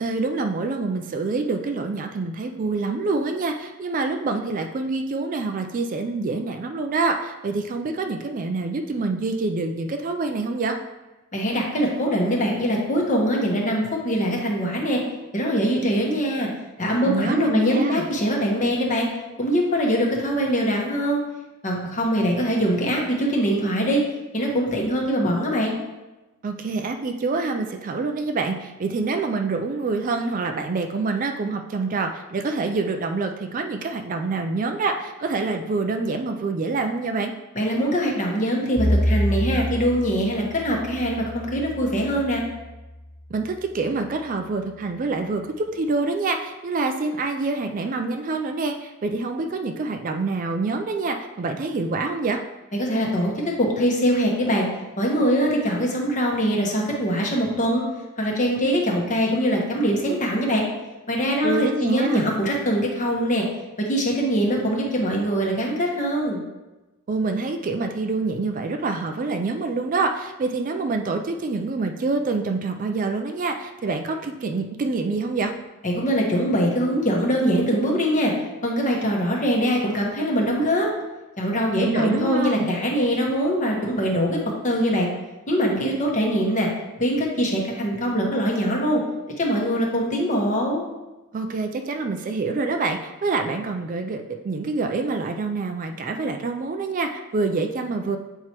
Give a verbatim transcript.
Ê, đúng là mỗi lần mà mình xử lý được cái lỗi nhỏ thì mình thấy vui lắm luôn á nha. Nhưng mà lúc bận thì lại quên ghi chú này hoặc là chia sẻ nên dễ nản lắm luôn đó. Vậy thì không biết có những cái mẹo nào giúp cho mình duy trì được những cái thói quen này không vậy? Bạn hãy đặt cái lịch cố định để bạn, như là cuối tuần á, dành ra năm phút ghi lại cái thành quả nè, thì rất là dễ duy trì đó nha. Và âm Mình nhớ nhỏ được hoặc là nhắn nha. tác chia sẻ với bạn bè nè bạn, cũng giúp có là giữ được cái thói quen đều đặn hơn. Còn không thì bạn có thể dùng cái app ghi chú trên điện thoại đi, thì nó cũng tiện hơn khi mà bận á bạn. OK, app ghi chú á ha, mình sẽ thử luôn đó nha bạn. Vậy thì nếu mà mình rủ người thân hoặc là bạn bè của mình á, cùng học trồng trọt để có thể giữ được động lực thì có những cái hoạt động nào nhóm đó, có thể là vừa đơn giản mà vừa dễ làm hông nha bạn? Bạn là muốn cái hoạt động nhóm thi và thực hành này ha, thi đua nhẹ hay là kết hợp cả hai mà không khí nó vui vẻ hơn nè? Mình thích cái kiểu mà kết hợp vừa thực hành với lại vừa có chút thi đua đó nha, như là xem ai gieo hạt nảy mầm nhanh hơn nữa nè. Vậy thì không biết có những cái hoạt động nào nhóm đó nha, mà bạn thấy hiệu quả không vậy? Bạn có thể là tổ chức cái cuộc thi gieo hạt đi bạn. Mỗi người á, thì chọn cái giống rau nè, rồi so kết quả sau một tuần, hoặc là trang trí cái chậu cây cũng như là chấm điểm sáng tạo nha bạn. Ngoài ra đó Ồ, thì thích chia nhóm nha. nhỏ phụ trách từng cái khâu luôn nè, và chia sẻ kinh nghiệm nó cũng giúp cho mọi người là gắn kết hơn. Ồ, mình thấy cái kiểu mà thi đua nhẹ như vậy rất là hợp với lại nhóm mình luôn đó. Vậy thì nếu mà mình tổ chức cho những người mà chưa từng trồng trọt bao giờ luôn đó nha, thì bạn có kinh nghiệm kinh nghiệm gì không vậy? Bạn cũng nên là chuẩn bị cái hướng dẫn đơn giản từng bước đi nha. Còn cái vai trò rõ ràng để ai cũng cảm thấy là mình đóng góp. Chọn rau dễ Đúng rồi, trồng đúng thôi như là không? cải nè, rau muống, và chuẩn bị đủ cái vật tư nha bạn. Nhấn mạnh cái yếu tố trải nghiệm nè, khuyến khích chia sẻ cả thành công lẫn cái lỗi nhỏ luôn, để cho mọi người là cùng tiến bộ. OK, chắc chắn là mình sẽ hiểu rồi đó bạn. Với lại bạn còn gợi gợi những cái gợi ý mà loại rau nào ngoài cải với lại rau muống đó nha, vừa dễ chăm mà vừa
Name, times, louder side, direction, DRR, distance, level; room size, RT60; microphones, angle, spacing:
voice 1, 0.0-10.8 17.1-18.1 26.4-37.3 43.3-52.4 61.4-62.3 67.1-75.5 81.8-82.7 91.3-98.2, right 3 dB, 40° right, 5 dB, 0.3 m, -26 dB
voice 2, 11.3-15.0 15.3-16.5 16.8-19.1 19.4-21.2 21.6-24.0 24.3-25.8 37.5-42.4 52.7-54.7 55.0-57.8 58.2-60.7 61.1-63.4 63.8-66.4 75.8-78.3 78.6-80.9 81.4-85.1 85.5-86.7 87.0-89.0 89.4-90.8, equal, 35° left, -1 dB, 1.1 m, -23 dB
Bowed string instrument, 38.8-43.1, equal, ahead, 1.1 m, -27 dB
7.6 x 4.5 x 2.9 m, 1.1 s
head